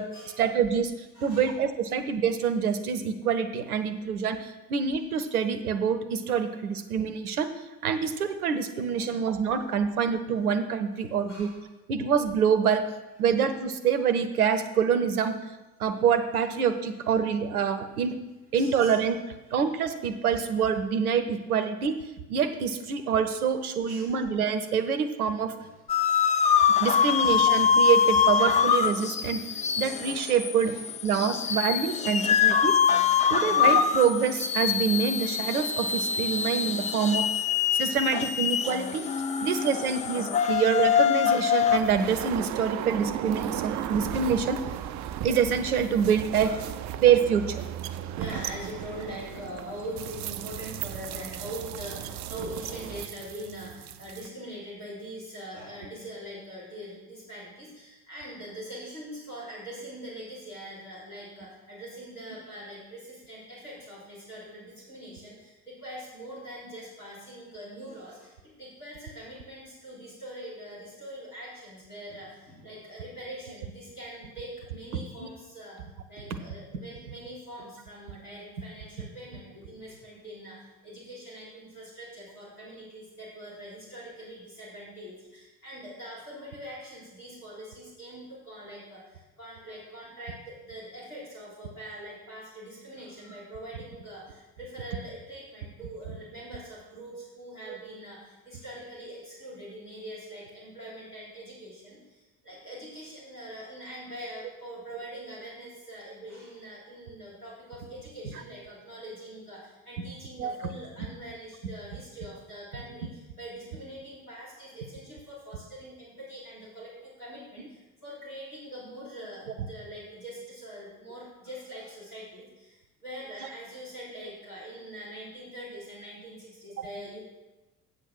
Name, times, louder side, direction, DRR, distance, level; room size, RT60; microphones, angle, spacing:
voice 1, 0.4-7.5 7.8-11.5 11.9-12.8 13.2-15.4 15.8-18.1 18.5-19.2 19.5-22.0 22.3-25.5 26.8-29.4 29.8-30.7 31.0-32.7 33.3-37.2 37.7-39.0 39.4-44.6 45.2-46.5 47.0-47.6 75.2-75.3 97.7-97.8 110.4-110.6, right 7 dB, 75° right, 9 dB, 0.8 m, -26 dB
voice 2, 1.1-1.5 9.0-9.2 11.3-11.6 13.2-13.4 18.6-19.0 19.5-19.7 20.3-20.4 22.9-23.0 23.9-24.1 25.6-25.8 27.2-27.3 30.6-31.7 32.2-32.6 33.4-33.6 37.7-37.8 38.9-39.6 46.4-46.7 47.4-47.6 47.9-75.8 76.1-127.2, equal, 85° left, -7 dB, 3.6 m, -43 dB
sound 1, 25.9-41.8, left 7 dB, 15° left, 0.4 m, -24 dB
sound 2, 41.7-54.3, right 11 dB, 40° right, 0.5 m, -36 dB
8.2 x 7.0 x 6.1 m, 1.1 s
figure-of-eight pair, 55°, 44 cm